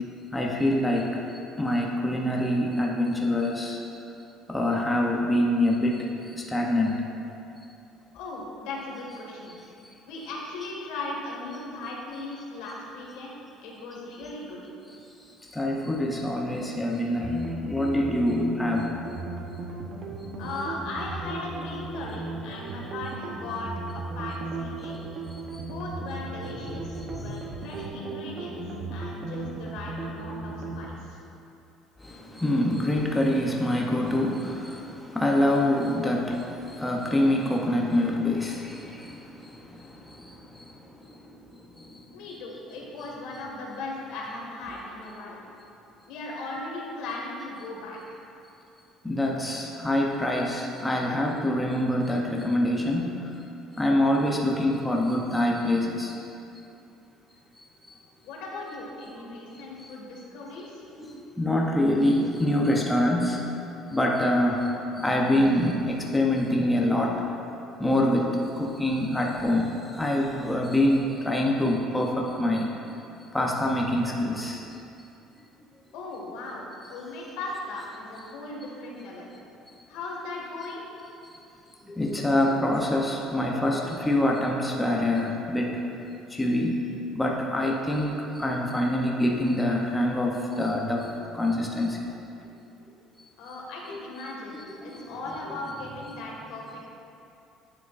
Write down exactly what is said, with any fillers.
I feel like my culinary adventures uh, have been a bit stagnant. Oh, that's a good question. We actually tried a new Thai place last weekend. It was really good. Thai food is always a winner. What did you have? Uh, I had a green curry and my partner got a pad see ew. Both were delicious with fresh ingredients and just the right amount of spice. Hmm, green curry is my go-to. I love that uh, creamy coconut milk base. Me too. It was one of the best I have had in a while. We are already planning to go back. That's high price. I'll have to remember that recommendation. I'm always looking for good Thai places. What about you? Any recent food discoveries? Not really new restaurants, but uh, I've been experimenting a lot more with cooking at home. I've uh, been trying to perfect my pasta making skills. Oh wow, homemade pasta is a whole different level. How's that going? It's a process. My first few attempts were a bit chewy, but I think I'm finally getting the hang of the dough consistency. Uh, I can imagine. It's all about getting that perfect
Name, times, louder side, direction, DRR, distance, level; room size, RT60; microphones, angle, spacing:
voice 1, 0.3-1.1 1.6-3.8 4.5-6.1 6.3-6.9 15.5-18.9 25.5-25.6 27.0-27.3 32.0-39.2 49.0-53.1 53.8-56.1 59.6-59.9 61.0-63.5 63.9-64.7 65.0-67.2 67.8-72.7 73.3-74.6 81.9-85.8 86.3-86.8 87.1-92.0 93.9-94.3 94.5-95.7, left 1 dB, 5° left, -2 dB, 0.6 m, -25 dB
voice 2, 8.1-9.5 10.0-14.6 20.4-25.0 25.6-31.2 42.1-45.4 46.1-48.0 58.2-60.8 75.9-79.3 79.9-80.8 93.4-96.8, left 2 dB, 85° left, -2 dB, 1.6 m, -38 dB
sound 1, 17.2-31.0, right 3 dB, 40° right, 0.7 m, -36 dB
9.3 x 7.6 x 2.4 m, 2.7 s
cardioid pair, 170°, 0 cm